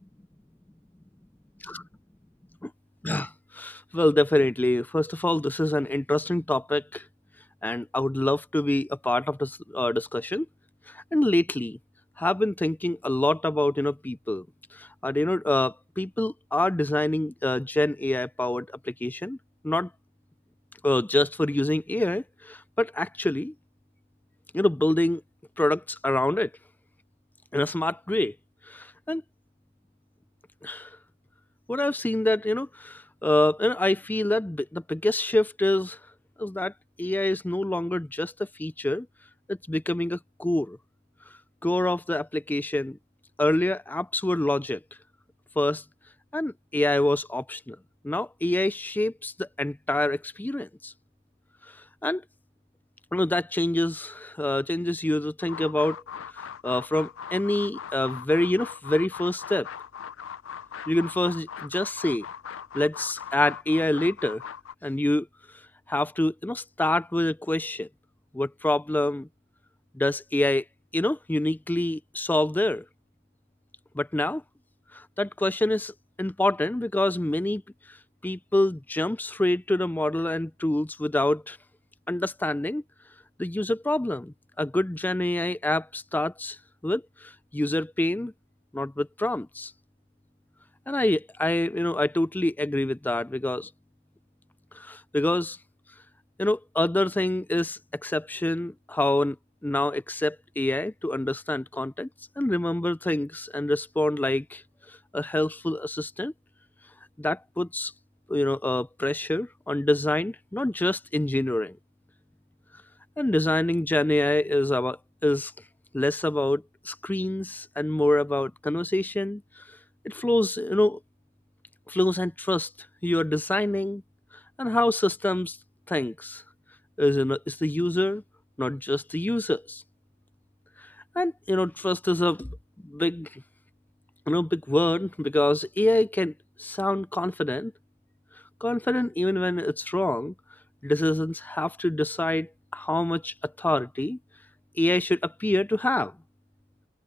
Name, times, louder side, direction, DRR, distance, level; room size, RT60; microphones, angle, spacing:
voice 1, 3.0-7.0 7.6-10.5 10.9-11.8 12.2-14.5 14.7-19.4 19.6-19.9 20.8-23.5 24.5-25.2 25.6-26.5 27.5-28.3 28.7-29.2 30.6-30.9 31.7-36.0 36.4-36.7 37.0-39.1 39.5-40.8 41.6-43.0 43.4-44.8 45.6-45.8 46.3-47.8 48.0-50.9 51.7-52.2 53.1-56.0 56.3-59.7 60.9-62.3 62.7-64.4 64.8-65.3 65.9-67.9 68.3-69.3 69.9-70.6 70.9-72.8 73.9-74.4 74.9-77.6 78.2-81.6 82.1-82.8 83.4-86.6 86.8-88.3 88.7-89.7 90.9-93.7 94.7-95.6 96.4-99.4 99.6-102.1 102.4-104.6 104.9-106.3 107.2-107.9 108.3-111.8 113.2-115.0 115.2-115.5 115.9-119.8 120.0-121.0 121.9-122.7 123.0-124.0 124.6-125.6 125.9-126.4 127.0-128.2 128.6-129.8 130.8-130.9 131.2-132.5 132.8-133.4 134.3-136.3 136.6-137.7 138.6-140.3 140.8-144.2 144.8-146.1, left 1 dB, 10° left, 0.4 m, -26 dB
sound 1, 55.4-64.7, left 7 dB, 75° left, 0.5 m, -40 dB
open air
head